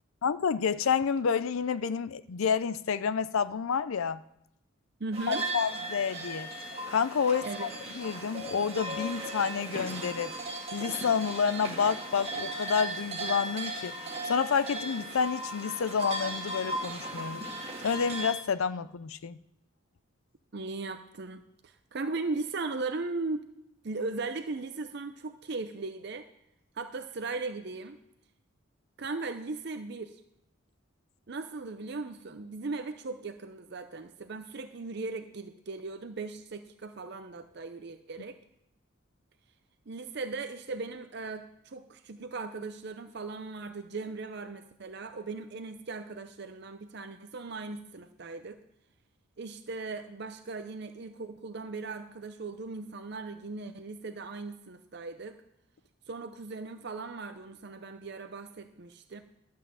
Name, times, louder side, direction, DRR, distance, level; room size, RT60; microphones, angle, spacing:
voice 1, 0.2-4.2 5.3-6.5 6.9-7.7 7.9-10.4 10.7-13.9 14.2-17.4 17.8-19.4, left 6 dB, 80° left, 15 dB, 0.5 m, -29 dB
voice 2, 5.0-5.4 7.4-7.6 20.5-23.5 23.8-26.3 26.7-28.0 29.0-30.2 31.3-38.4 39.9-48.6 49.4-55.4 56.1-59.2, right 3 dB, 50° right, 8 dB, 0.6 m, -38 dB
sound 1, 5.1-18.3, right 1 dB, 30° right, 1.9 m, -37 dB
12.0 x 5.6 x 7.7 m, 0.83 s
head